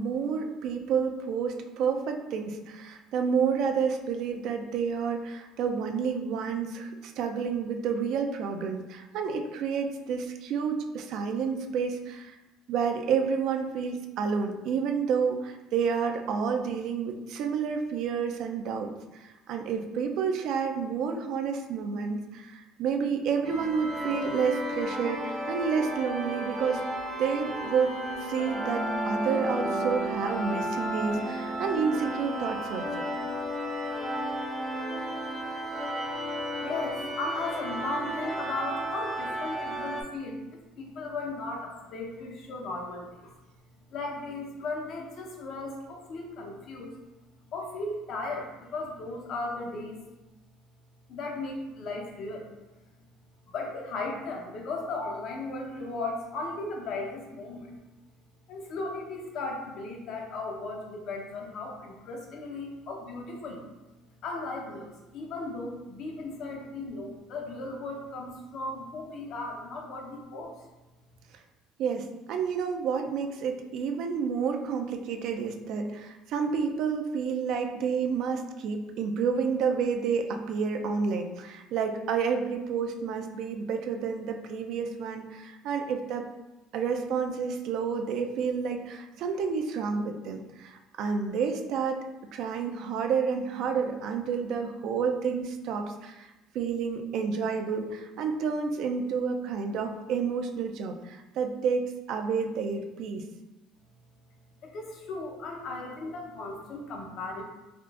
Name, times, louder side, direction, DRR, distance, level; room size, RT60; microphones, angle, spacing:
voice 1, 0.0-12.4 12.7-26.8 27.2-33.1 71.8-86.3 86.7-92.0 92.3-103.2, right 6 dB, 60° right, 5 dB, 0.3 m, -30 dB
sound 1, 23.4-40.0, right 1 dB, 10° right, 0.5 m, -33 dB
voice 2, 36.6-43.4 43.9-46.9 47.5-50.0 51.1-52.5 53.5-57.8 58.5-63.7 64.2-70.7 104.6-107.4, left 2 dB, 55° left, 1 dB, 0.6 m, -36 dB
3.6 x 2.4 x 2.4 m, 1.0 s
cardioid pair, 125°, 0 cm